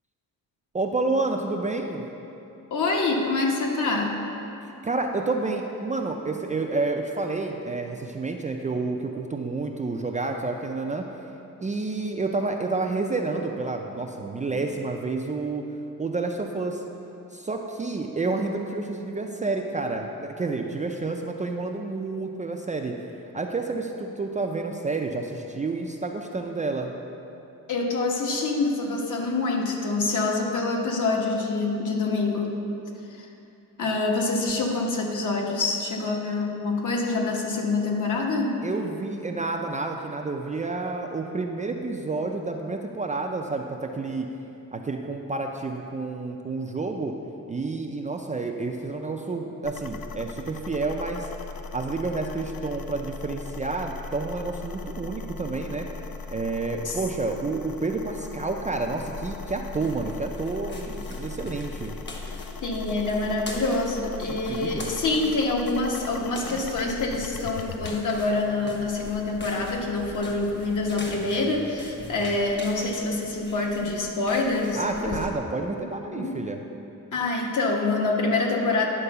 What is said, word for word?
Opa, Luana, tudo bem? Oi, como é que você tá? Cara, eu tô bem. Mano, eu, eu, é, eu te falei é, recentemente, né, que eu, que eu curto muito jogar, sabe, que nananã, e eu tava, eu tava rezerando pela, nossa, milésima vez o, o The Last of Us. Só que eu ainda não tive a chance de ver a série, cara. Quer dizer, eu tive a chance, mas tô enrolando muito pra ver a série. Aí eu queria saber se tu, tu tá vendo a série, já assistiu e se tá gostando dela. Eu tô assistindo, tô gostando muito, tô ansiosa pelo episódio de, de domingo. Ah, você assistiu quantos episódios? Chegou a ver alguma coisa já dessa segunda temporada? Eu vi é, nada, nada, que nada. Eu vi a- o primeiro episódio da primeira temporada, sabe? Pra ter aquele, aquele comparativo com, com o jogo. E, e, nossa, e- eles fizeram um negócio, assim, é super fiel, mas as liberdades que eles tomam pra diferenciar tornam um negócio muito único também, né? É, poxa, o, o Pedro Pascal, cara, nossa, que, que ator, mano, que ator excelente. Sim, ele é maravilhoso. E Incrível. sim, tem algumas, algumas questões que eles estão incluindo agora na, na segunda temporada que não foram incluídas na primeira. É, não sei se você se importa de spoilers. Ah, que nada, pode meter bala aí, filha. Ah, então, na primeira temporada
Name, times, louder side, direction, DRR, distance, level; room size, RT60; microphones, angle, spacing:
voice 1, 0.7-2.0 4.8-11.0 11.6-15.7 16.0-16.8 17.3-22.9 23.3-26.9 38.6-44.3 44.7-47.1 47.5-51.3 51.7-55.9 56.3-61.9 64.5-64.9 74.7-76.6, right 3 dB, 20° right, 2 dB, 0.4 m, -29 dB
voice 2, 2.7-4.2 27.7-32.6 33.2-33.3 33.8-38.6 56.8-57.0 62.6-75.2 76.1-76.4 77.1-78.9, left 3 dB, 60° left, 0 dB, 1.3 m, -26 dB
sound 1, 49.6-67.9, left 4 dB, 90° left, 0.6 m, -39 dB
sound 2, 58.8-75.3, left 1 dB, 30° left, 1.1 m, -42 dB
9.9 x 4.5 x 6.8 m, 2.8 s
wide cardioid pair, 150°, 34 cm